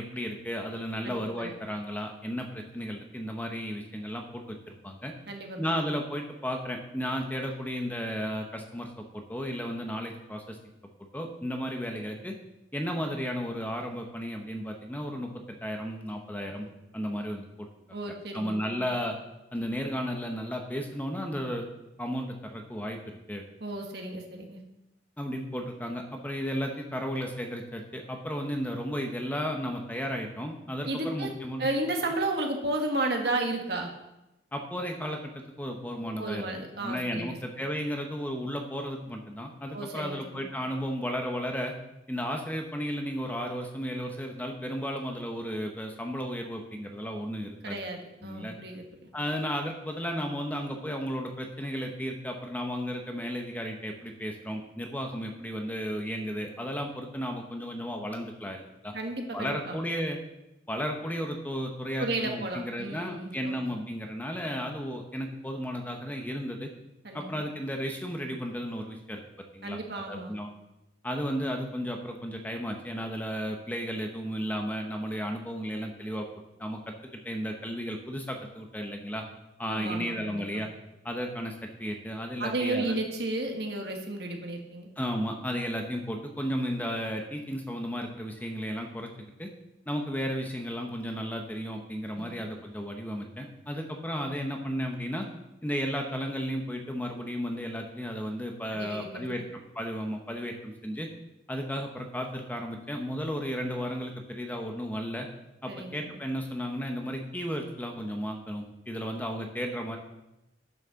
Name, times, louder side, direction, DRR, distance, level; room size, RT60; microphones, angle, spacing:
voice 1, 0.0-5.1 5.6-10.6 11.1-12.3 12.7-15.3 15.6-16.7 16.9-17.7 18.3-19.2 19.5-21.7 22.0-23.4 25.2-31.7 34.5-36.5 36.8-41.7 42.1-47.8 48.2-48.5 49.1-58.9 59.3-60.2 60.7-66.7 67.1-69.2 69.5-69.8 70.1-70.5 71.0-76.3 76.6-76.8 77.2-79.2 79.6-80.7 81.0-82.9 85.0-89.5 89.9-95.3 95.6-101.1 101.5-105.3 105.6-110.0, equal, 10° left, 3 dB, 0.9 m, -34 dB
voice 2, 1.0-1.5 5.3-5.8 17.9-18.9 23.6-24.6 30.8-31.3 31.6-33.9 36.2-37.4 39.7-40.5 47.6-49.1 58.9-59.8 62.0-63.3 67.0-67.4 69.6-70.3 79.7-80.6 82.4-84.9 92.1-92.4 98.7-99.5 105.7-106.2, right 2 dB, 65° right, 2 dB, 1.6 m, -33 dB
9.3 x 6.4 x 6.4 m, 0.93 s
head